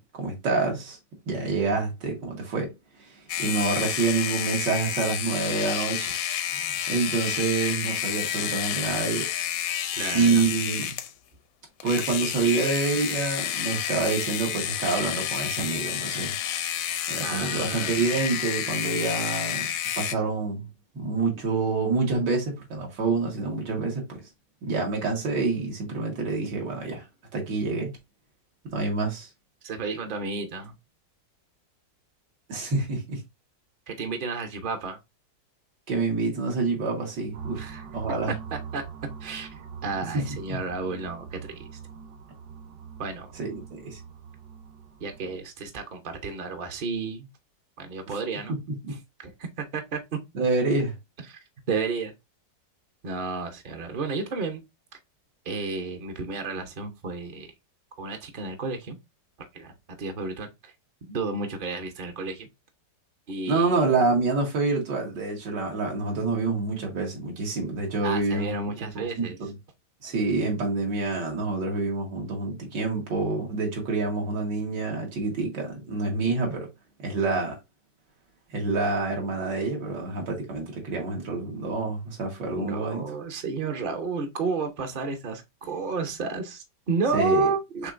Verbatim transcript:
¿Cómo estás? ¿Ya llegaste? ¿Cómo te fue? Y no recibe ningún mensaje hasta las nueve de la noche. Entonces no sabía absolutamente nada de él. Claro. Y pues cuando sabía de ella me estaba diciendo pues que estaba hablando con esa amiga. Entonces era como que bastante evidente. Y cuando ya pasaron mucho, muchas veces, porque no fue una, sino muchas veces, pues ya me cansé y simplemente le dije, bueno, ya, hasta aquí llegué. No hay más. Se feliz con tu amiguita. Que te inviten a salchipapa. Que me invite una salchipapa, sí. Uf, ojalá. Ay, señor Raúl, no, qué triste. Bueno, Sí, sí, sí. ya que usted está compartiendo algo así, bueno, yo podría, ¿no? Debería. Debería. No, señor Raúl. Bueno, yo también. Eh, mi primera relación fue con una chica en el colegio, porque la, la tuya fue virtual. Dudo mucho que la hayas visto en el colegio. No, no, no, Y. la mía no fue virtual. De hecho, la, la- nosotros nos vimos muchas veces, muchísimo. De hecho, Ah, se vivimos vieron muchas juntos. veces. Sí, en pandemia nosotros vivimos juntos un tiempo. De hecho, criamos una niña chiquitica. No es mi hija, pero es la, es la hermana de ella, pero ajá, prácticamente le criamos entre los dos. O sea, fue algo muy bonito. No, señor Raúl, ¿cómo va a pasar esas cosas? Sí, No.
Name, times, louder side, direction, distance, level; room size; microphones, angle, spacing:
voice 1, 0.2-1.0 1.3-2.7 3.0-6.2 6.5-9.3 10.1-11.0 11.8-16.3 17.1-20.7 20.9-24.2 24.6-27.0 27.3-27.9 28.7-29.3 32.5-33.2 35.9-37.7 37.9-38.3 40.1-40.2 43.4-44.0 48.5-48.6 48.9-49.0 50.4-50.9 63.5-68.5 68.8-69.5 70.0-76.7 77.0-77.6 78.5-83.0 87.1-87.5, right 3 dB, 90° right, 2.1 m, -27 dB
sound 1, 3.3-11.1 11.8-20.1, left 10 dB, 70° left, 0.8 m, -30 dB
voice 2, 10.0-10.4 17.2-18.2 29.6-30.7 33.9-35.0 37.6-37.9 38.5-38.8 39.2-39.5 39.8-41.6 43.0-43.3 45.0-47.3 47.8-48.5 48.9-50.2 51.3-51.4 51.7-52.1 53.0-54.6 55.4-57.5 58.0-59.0 59.5-60.7 61.0-62.5 63.3-63.9 68.0-69.4 82.5-87.9, right 4 dB, 55° right, 0.5 m, -31 dB
sound 2, 37.3-45.4, right 6 dB, 70° right, 1.2 m, -42 dB
6.4 x 3.1 x 2.5 m
omnidirectional pair, 1.9 m